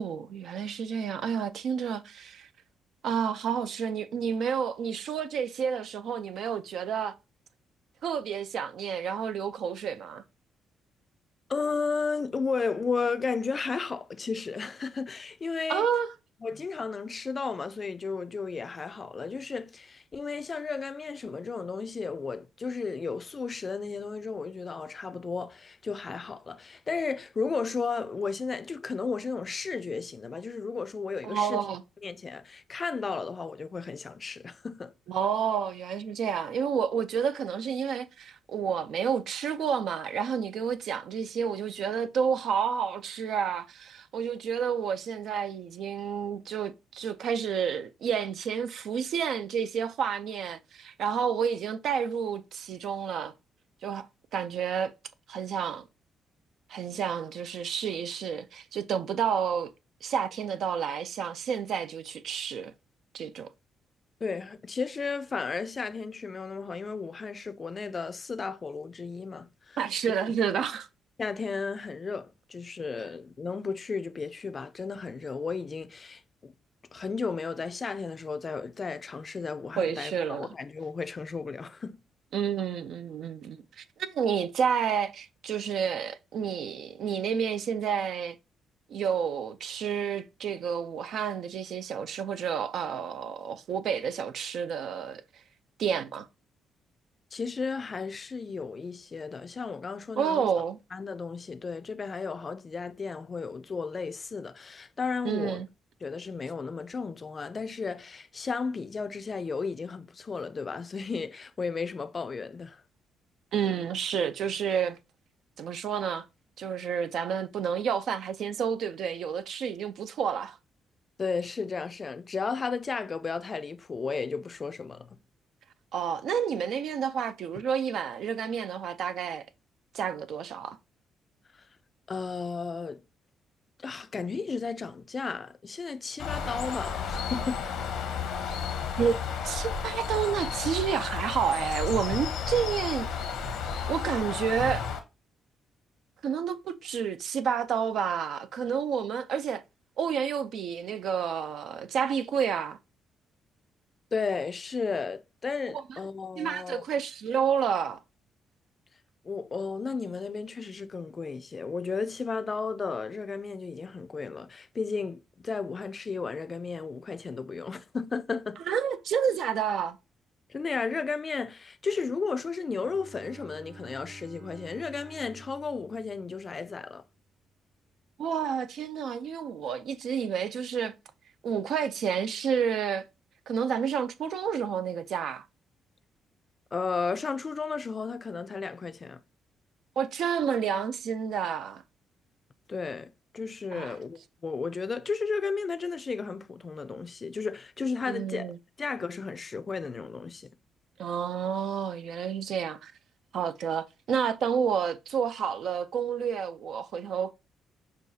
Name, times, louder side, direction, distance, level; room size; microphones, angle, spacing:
voice 1, 0.0-2.5 3.0-7.1 8.0-10.2 15.7-16.1 31.2-31.8 35.1-53.3 53.8-54.1 54.3-54.9 55.3-55.8 56.7-59.7 60.0-62.7 63.1-63.5 69.8-70.9 79.8-80.5 82.3-88.4 88.9-95.2 95.8-96.3 100.2-100.8 105.2-105.7 113.5-115.0 115.6-116.2 116.6-120.6 125.9-129.5 129.9-130.8 139.0-139.2 139.4-143.1 143.9-144.8 146.2-149.6 150.0-152.8 156.4-158.0 168.7-170.0 178.2-180.9 181.4-183.1 183.5-185.4 190.0-191.8 193.7-194.0 198.1-198.6 201.0-202.9 203.3-207.3, right 7 dB, 70° right, 0.4 m, -30 dB
voice 2, 11.5-15.9 16.4-31.6 32.0-34.9 64.2-69.8 71.2-76.5 76.9-82.0 97.3-100.5 100.9-105.6 106.0-112.8 121.2-125.2 132.1-133.0 133.8-137.6 154.1-156.8 159.2-168.6 170.5-177.0 186.7-189.2 192.7-198.5 198.8-200.5, left 5 dB, 35° left, 0.4 m, -34 dB
Bird, 136.2-145.0, left 6 dB, 85° left, 0.8 m, -33 dB
Bowed string instrument, 172.7-177.2, right 3 dB, 50° right, 1.0 m, -51 dB
6.4 x 2.3 x 2.7 m
cardioid pair, 90°, 0 cm